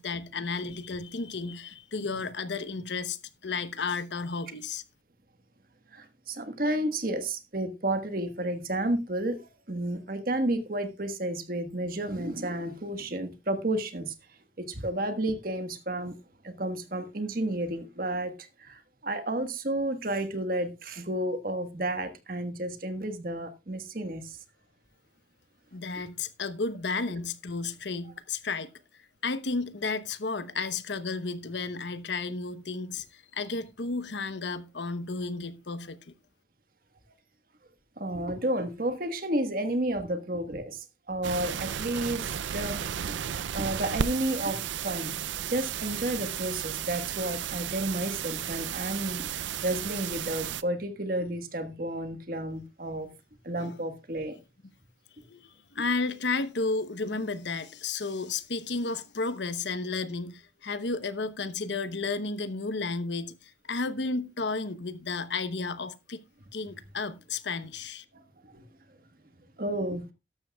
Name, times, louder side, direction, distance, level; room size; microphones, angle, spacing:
voice 1, 0.0-4.8 25.7-28.7 29.2-36.0 53.6-53.7 55.3-55.5 55.7-66.2 66.5-68.0, left 4 dB, 75° left, 0.9 m, -33 dB
voice 2, 5.9-14.1 14.6-16.2 16.4-24.4 27.1-27.2 38.0-42.8 43.1-43.2 43.5-45.2 45.5-53.1 53.4-54.3 68.4-68.6 69.6-70.0, right 1 dB, 50° right, 1.4 m, -31 dB
sound 1, 41.2-50.6, right 8 dB, 80° right, 0.5 m, -34 dB
13.0 x 12.0 x 2.3 m
head